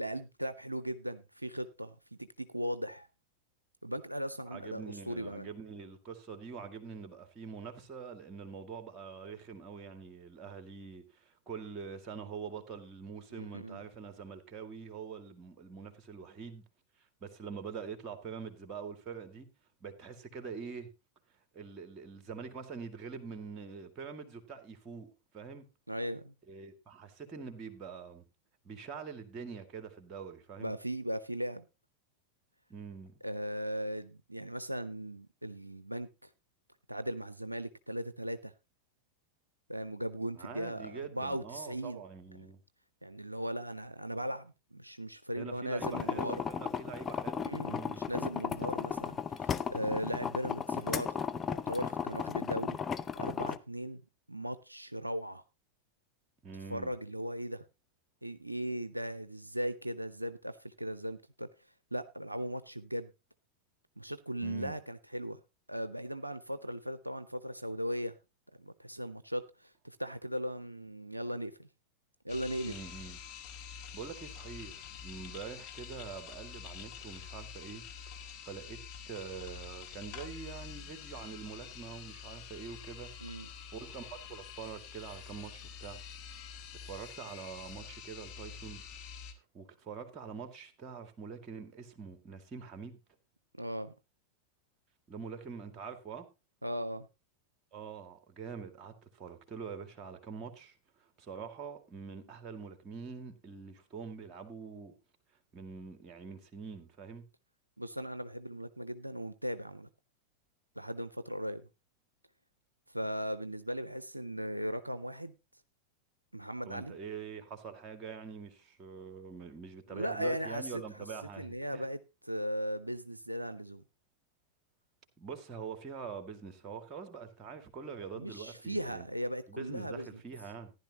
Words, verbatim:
الاعلان بتاعك حلو جدا، في خطه، في تكتيك واضح. البنك الاهلي اصلا عجبني اسطوري بالنسبه لي. عجبني القصة دي، وعجبني ان بقى فيه منافسة، لان الموضوع بقى رخم قوي يعني. الاهلي كل سنة هو بطل الموسم، وانت مم. عارف انا زملكاوي، هو الم- المنافس الوحيد. بس لما بدأ يطلع بيراميدز بقى والفرق دي، بقت تحس كده ايه، ال- ال- الزمالك مثلا يتغلب من بيراميدز وبتاع يفوق، فاهم؟ ايوه. إيه، فحسيت ان بيبقى بيشعلل الدنيا كده في الدوري، بقى فاهم؟ في بقى في لعب. امم. آه يعني مثلا البنك تعادل مع الزمالك ثلاثة ثلاثة، فاهم، وجاب جون في عادي الدقيقه جدا، اه طبعا أربعة وتسعين. يعني. يعني اللي هو لا، انا انا بلعب، مش مش فريق اللي هنا هو في لعيبه نازل حلوه، وهنا في لعيبه حلوه. مش امم. نازل وخلاص. آه لا، الدوري المصري برضه كويس ان يبقى فيه دوري. ثلاثة اتنين ماتش روعه. تتفرج امم. اللي هو ايه ده، ايه ايه ده، ازاي كده، ازاي بتقفل كده، ازاي بتختار. لا، بيلعبوا ماتش بجد. الماتشات كلها امم. كانت حلوه. آه بعيدا بقى عن الفتره اللي فاتت، طبعا فتره سوداويه، يعني بتحس ان الماتشات تفتحها كده، لا يلا نقفل، يلا نقلب. امم. بقول لك ايه صحيح، امبارح كده بقلب على النت ومش عارفه ايه، فلقيت آه، كان زي يعني فيديو عن الملاكمه ومش عارفه ايه وكده. مم. وقلت اما ادخل اتفرج كده على كام ماتش وبتاع. اتفرجت على ماتش كده لتايسون، واتفرجت على ماتش، تعرف ملاكم اسمه نسيم حميد؟ اه ده ملاكم انت عارفه، ها؟ اه اه جامد. قعدت اتفرجت له يا باشا على كام ماتش. بصراحة من احلى الملاكمين اللي شفتهم بيلعبوا من يعني من سنين، فاهم؟ بص، انا انا بحب الملاكمه جدا ومتابع ملاكمه لحد من فتره قريبه. فبالنسبه لي بحس ان رقم واحد محمد طب انت علي. ايه حصل حاجة يعني؟ مش م- مش بتتابعها لا دلوقتي يعني يعني، ولا حسيت متابعها حسيت ان يعني؟ هي بقت بيزنس زياده عن اللزوم. بص، هو فيها بيزنس، هو خلاص بقى، انت عارف كل الرياضات مش دلوقتي فيها، هي بقت البيزنس كلها داخل فيها بيزنس. يعني.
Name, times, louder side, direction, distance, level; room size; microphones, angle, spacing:
voice 1, 0.0-3.1 3.8-5.5 13.3-13.8 25.9-26.3 30.6-31.7 33.2-36.3 36.9-38.5 39.7-42.0 42.4-42.5 43.0-46.4 47.4-52.8 53.2-54.0 54.3-55.4 56.7-57.6 58.2-61.5 61.9-63.1 64.0-65.4 65.7-68.1 68.6-71.7 72.2-72.8 83.2-83.5 93.6-93.9 96.6-97.1 107.8-109.9 110.8-111.7 112.9-115.3 116.3-117.0 119.9-120.8 121.4-123.8 128.1-130.2, equal, 85° right, 0.5 m, -38 dB
voice 2, 4.5-16.6 17.2-19.5 19.8-20.9 21.5-25.6 26.5-28.2 28.6-30.7 32.7-33.2 40.4-42.6 45.3-48.0 56.4-56.9 64.4-64.8 72.7-73.2 73.9-83.1 83.7-86.0 86.5-88.8 89.5-93.0 95.1-96.3 97.7-105.0 105.5-107.2 116.7-121.8 125.2-129.0 129.5-130.7, right 6 dB, 30° right, 2.1 m, -45 dB
sound 1, 45.8-53.6, left 7 dB, 20° left, 0.6 m, -35 dB
sound 2, 72.3-89.3, left 7 dB, 40° left, 1.7 m, -47 dB
14.5 x 11.0 x 2.9 m
figure-of-eight pair, 90°, 0 cm